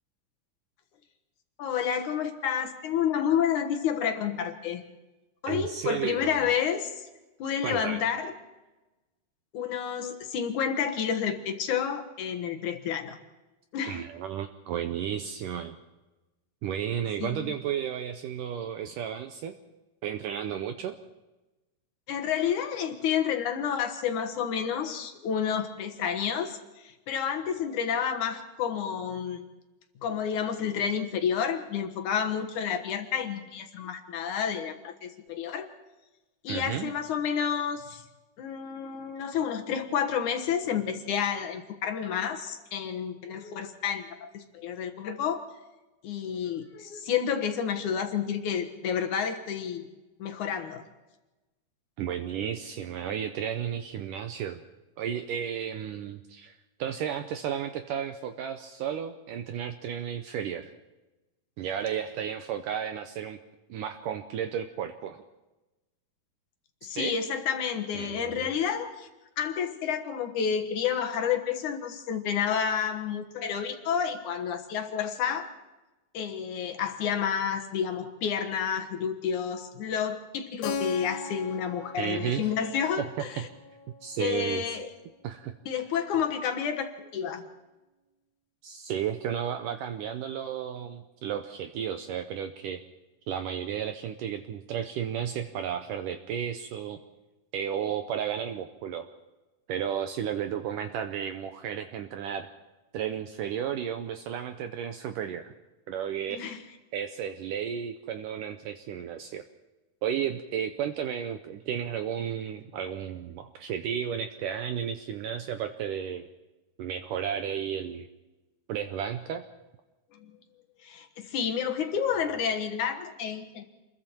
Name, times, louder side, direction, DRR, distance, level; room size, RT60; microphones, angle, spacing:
voice 1, 1.6-4.8 5.4-7.0 7.4-8.3 9.5-13.2 13.7-14.0 17.2-17.5 22.1-29.4 30.0-35.7 36.4-38.0 38.4-45.4 46.0-49.9 50.2-50.9 66.8-69.1 69.4-75.5 76.1-83.5 84.2-84.9 85.7-87.4 106.3-106.6 120.8-123.6, left 8 dB, 60° left, 5 dB, 2.4 m, -30 dB
voice 2, 5.5-6.4 7.6-8.0 13.9-15.8 16.6-19.6 20.0-20.9 36.5-36.9 52.0-54.6 55.0-60.7 61.6-63.4 63.7-65.2 67.0-67.1 67.9-68.5 82.0-82.5 83.0-83.1 83.4-83.5 84.0-84.8 85.2-85.5 88.6-92.8 93.3-97.0 97.5-99.1 99.7-102.5 102.9-105.5 105.9-106.4 106.9-109.4 110.0-116.3 116.8-118.1 118.7-119.4, right 9 dB, 80° right, 8 dB, 1.9 m, -33 dB
Keyboard (musical), 80.6-85.2, left 4 dB, 90° left, 3.2 m, -40 dB
27.5 x 21.5 x 4.5 m, 1.1 s
omnidirectional pair, 4.7 m